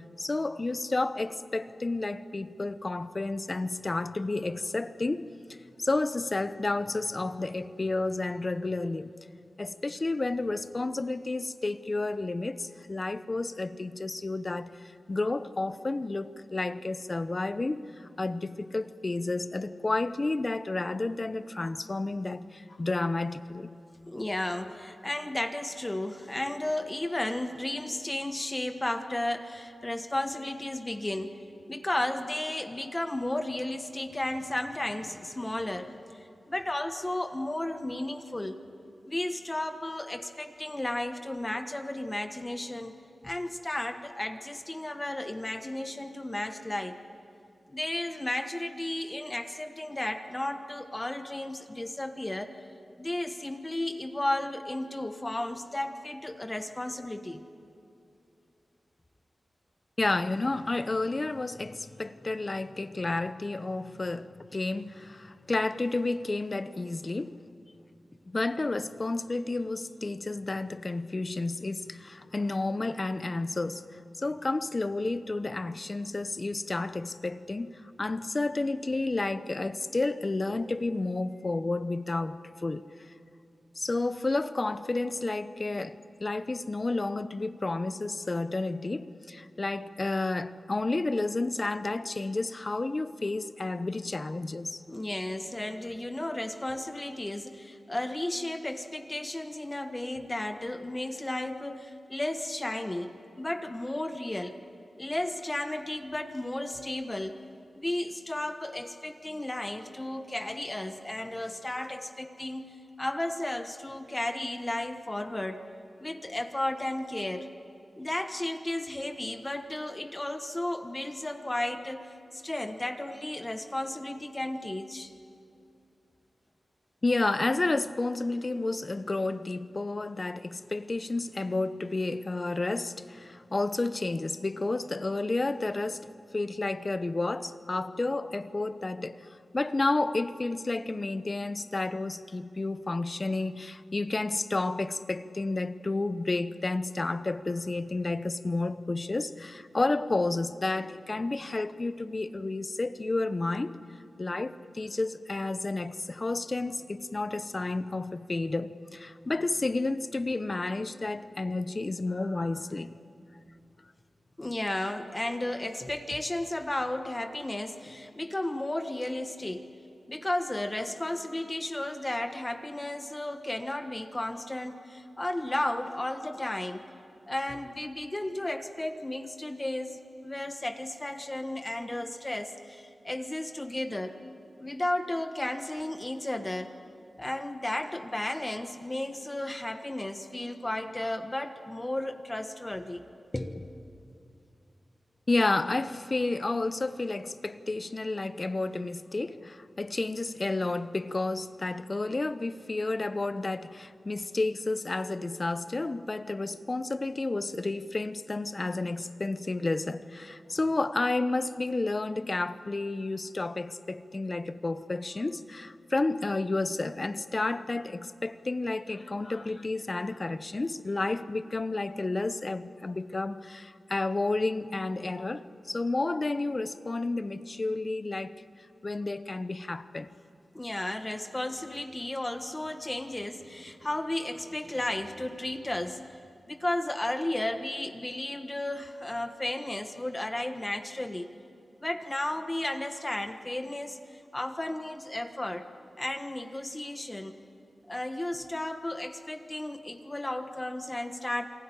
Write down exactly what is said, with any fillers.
So you stop expecting like people confidence and start to be accepting. So as the self-doubts is of the appears and regularly. Especially when the responsibilities take your limits, life was uh, teaches you that growth often look like a surviving a difficult phases uh, the quietly that rather than the transforming that dramatically. Yeah, and that is true. And uh, even dreams change shape after responsibilities begin because they become more realistic and sometimes smaller, but also more meaningful. We stop uh, expecting life to match our imagination and start adjusting our imagination to match life. There is maturity in accepting that not all dreams disappear, they simply evolve into forms that fit responsibility. Yeah, you know, I earlier was expected like a clarity of uh, came, clarity to be came that easily, but the responsibility was teaches that the confusions is a normal and answers. So come slowly through the actions as you start expecting uncertainty like I still learn to be more forward without full. So, full of confidence, like uh, life is no longer to be promises certainty, like uh, only the lessons and that changes how you face every challenges. Yes, and uh, you know, responsibilities uh, reshape expectations in a way that uh, makes life uh, less shiny but more real, less dramatic but more stable. We stop expecting life to carry us and uh, start expecting ourselves to carry life forward with effort and care. That shift is heavy, but uh, it also builds a quiet strength that only responsibility can teach. Yeah, as a responsibility was uh, grow deeper, that expectations about to be uh, rest also changes because the earlier the rest feels like a rewards after effort that, but now it feels like a maintenance that was keep you functioning. You can stop expecting that to break, then start appreciating like a small pushes or a pauses that can be help you to be reset your mind. Life teaches as an exhaustance, it's not a sign of a failure, but the signals to be managed that energy is more wisely. Yeah, and uh, expectations about happiness become more realistic because uh, responsibility shows that happiness uh, cannot be constant or loud all the time, and we begin to expect mixed days where satisfaction and uh, stress exist together without uh, canceling each other, and that balance makes uh, happiness feel quieter but more trustworthy. Yeah, I feel I also feel expectational like about a mistake. It changes a lot because that earlier we feared about that mistakes us as a disaster, but the responsibility was reframes them as an expensive lesson. So I must be learned carefully. You stop expecting like a perfections from uh, yourself and start that expecting like accountabilities and the corrections. Life become like a less uh, become avoiding and error. So more than you responding the maturely like when they can be happen. Yeah, responsibility also changes how we expect life to treat us. Because earlier we believed uh, fairness would arrive naturally, but now we understand fairness often needs effort and negotiation. Uh, you stop expecting equal outcomes and start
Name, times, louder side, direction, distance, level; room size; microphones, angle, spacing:
voice 1, 0.2-5.3 5.8-9.1 9.6-23.7 60.0-67.4 68.3-83.1 83.8-94.8 127.0-136.1 136.3-139.3 139.5-153.8 154.2-162.9 195.3-228.3 228.8-230.1, left 2 dB, 40° left, 0.9 m, -31 dB
voice 2, 24.1-31.4 31.7-38.6 39.1-42.9 43.2-47.0 47.7-52.5 53.0-57.5 94.9-104.6 105.0-107.4 107.8-112.7 113.0-115.6 116.0-117.5 118.0-125.1 164.4-169.7 170.1-176.9 177.3-184.2 184.6-186.7 187.2-193.0 193.3-193.8 230.5-241.3 241.8-245.7 246.0-247.4 247.9-251.5, left 1 dB, 25° left, 1.3 m, -34 dB
28.0 x 21.0 x 10.0 m
wide cardioid pair, 75°, 0 cm